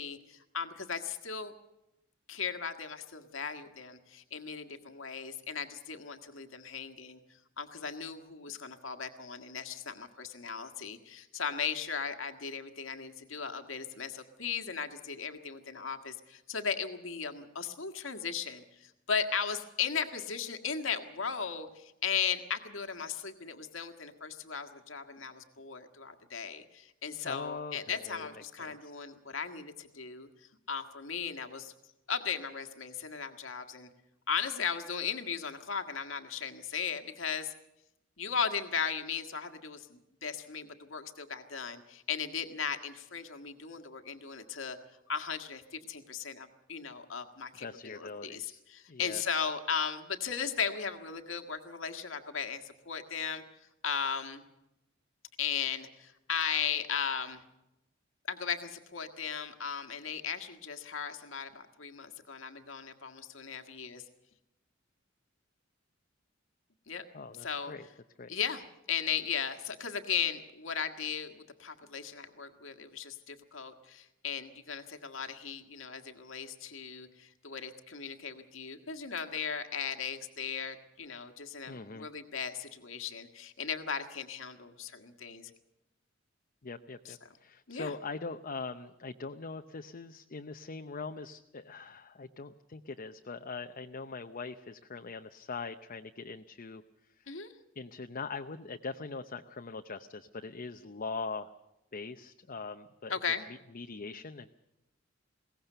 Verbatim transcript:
um, because I still cared about them. I still valued them in many different ways, and I just didn't want to leave them hanging because um, I knew who was going to fall back on, and that's just not my personality. So I made sure I, I did everything I needed to do. I updated some S O Ps, and I just did everything within the office so that it would be a, a smooth transition. But I was in that position, in that role, and I could do it in my sleep, and it was done within the first two hours of the job, and I was bored throughout the day. And so at that Okay, time, I that was makes just kind of sense. doing what I needed to do uh, for me, and that was updating my resume, sending out jobs. And honestly, I was doing interviews on the clock, and I'm not ashamed to say it because you all didn't value me, so I had to do what's best for me, but the work still got done. And it did not infringe on me doing the work and doing it to one hundred fifteen percent of, you know, of my Best of your abilities. capabilities. And so, Yes. um, but to this day, we have a really good working relationship. I go back and support them. Um, and I, um, I go back and support them. Um, and they actually just hired somebody about three months ago, and I've been going there for almost two and a half years. Oh, Yep. that's So, great. That's great. yeah, and they, yeah. So, because again, what I did with the population I work with, it was just difficult, and you're gonna take a lot of heat, you know, as it relates to the way they communicate with you, because you know they're addicts, they're, you know, just in a hmm really bad situation, and everybody can't handle certain things. Yep, yep, yep. So, yeah. So I don't, um, I don't know if this is in the same realm as, I don't think it is, but I, I know my wife is currently on the side trying to get into hmm into not. I wouldn't. I definitely know it's not criminal justice, but it is law based. Um, but it's like Okay. me- mediation. And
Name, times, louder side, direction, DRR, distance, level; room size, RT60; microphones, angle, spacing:
voice 1, 0.0-1.5 2.3-7.2 7.6-30.3 30.7-31.7 32.1-33.9 34.3-37.5 38.2-44.8 45.1-53.4 53.8-54.4 55.4-57.4 58.3-64.0 66.9-67.0 67.4-67.7 68.3-85.5 87.0-87.1 87.7-87.9 97.3-97.5 103.1-103.5, left 6 dB, 80° left, 6 dB, 1.7 m, -37 dB
voice 2, 27.2-28.3 28.6-28.9 47.6-48.6 48.9-49.2 67.1-67.9 68.2-68.3 81.7-82.1 86.6-96.8 97.2-97.3 97.8-101.5 101.9-103.1 103.5-104.6, left 4 dB, 45° left, 6 dB, 0.7 m, -42 dB
22.0 x 18.0 x 6.8 m, 0.91 s
head